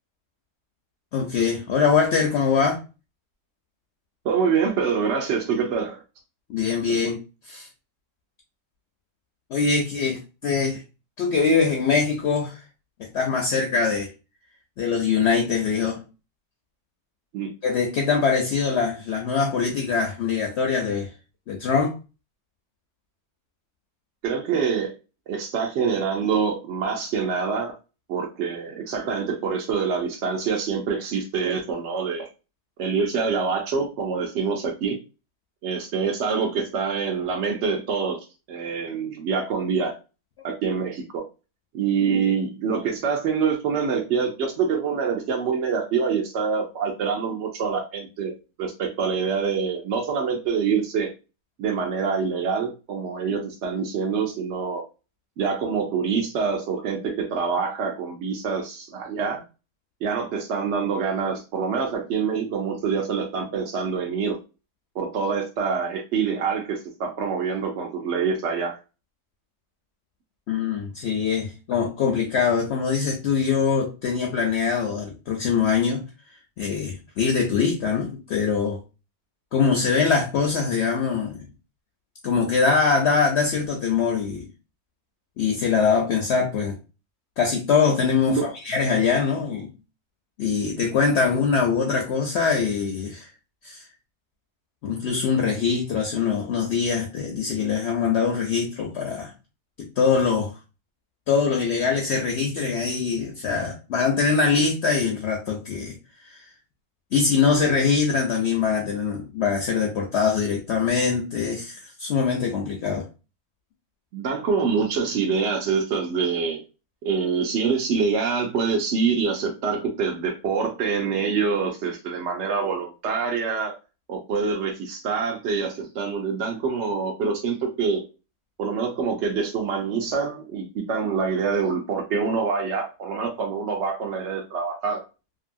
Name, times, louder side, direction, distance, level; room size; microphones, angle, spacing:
voice 1, 1.1-2.8 6.5-7.2 7.5-7.7 9.5-10.8 11.2-12.5 13.0-14.1 14.8-16.0 17.6-21.1 21.5-21.9 70.5-76.0 76.6-78.8 79.5-81.5 82.2-84.5 85.4-86.8 87.4-89.7 90.4-93.3 93.6-93.8 94.8-99.3 100.0-100.5 101.3-105.9 106.3-106.4 107.1-113.1, left 5 dB, 65° left, 0.6 m, -23 dB
voice 2, 4.2-6.0 17.3-17.5 24.2-25.0 25.3-27.7 28.1-32.3 32.8-35.0 35.6-38.2 38.5-40.0 40.4-41.2 41.7-48.3 48.6-51.1 51.6-54.8 55.4-59.4 60.0-64.4 65.0-68.8 88.3-88.5 114.1-116.6 117.0-123.7 124.1-128.0 128.6-135.0, right 5 dB, 65° right, 0.7 m, -25 dB
2.7 x 2.6 x 2.6 m
omnidirectional pair, 1.7 m